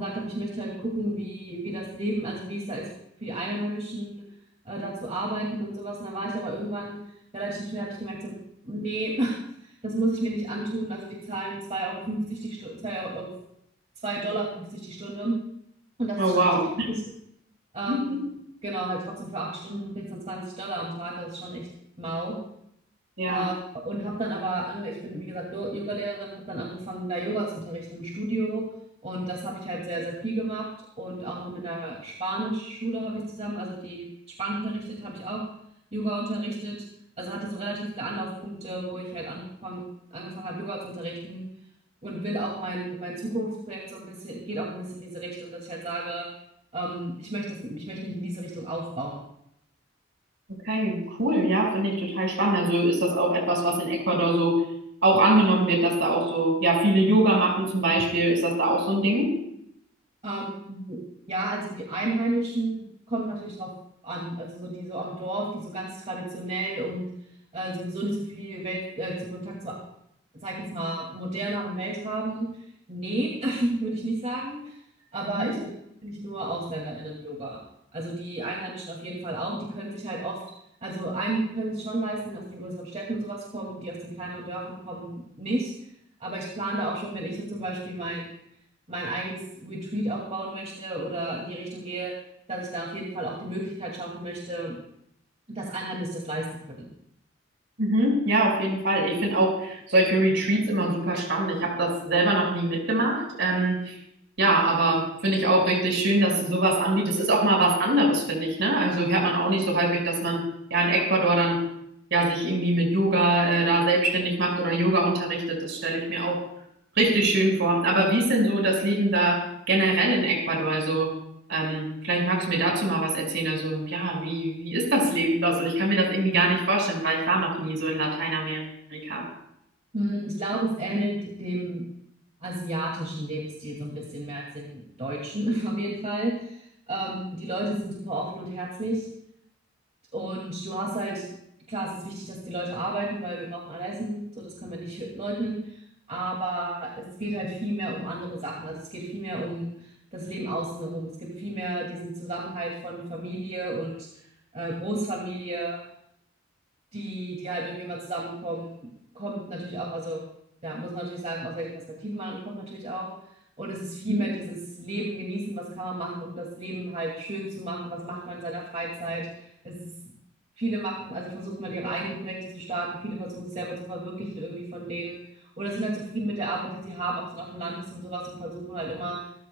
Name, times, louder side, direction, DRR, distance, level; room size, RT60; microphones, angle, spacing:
voice 1, 0.0-2.9 3.2-4.2 4.7-7.0 7.3-8.3 8.6-9.3 9.6-13.3 14.0-15.3 16.0-16.5 16.9-17.0 17.7-18.2 18.6-21.7 22.0-22.4 23.3-28.6 29.0-30.7 31.0-34.1 34.4-35.4 35.9-36.8 37.2-39.8 40.1-41.5 42.0-46.3 46.7-49.2 60.2-61.0 61.3-63.7 64.0-67.1 67.5-69.8 70.3-72.5 72.9-74.7 75.1-75.7 76.0-77.6 77.9-80.4 80.8-85.7 86.2-88.3 88.9-92.1 92.5-94.8 95.5-96.9 129.9-131.8 132.4-139.1 140.1-141.2 141.7-145.8 146.1-154.1 154.5-155.8 156.9-158.9 159.1-160.2 160.6-163.1 163.6-169.9 170.6-175.2 175.6-179.3, right 1 dB, 35° right, -2 dB, 2.4 m, -32 dB
voice 2, 16.2-16.9 17.9-18.0 23.2-23.5 50.6-54.6 55.0-59.3 75.4-75.5 97.8-104.0 104.4-110.4 110.7-111.6 112.1-116.4 117.0-121.1 121.5-128.6 128.9-129.2 164.1-164.2, right 1 dB, 65° right, 0 dB, 5.3 m, -23 dB
26.5 x 14.0 x 2.3 m, 0.74 s
head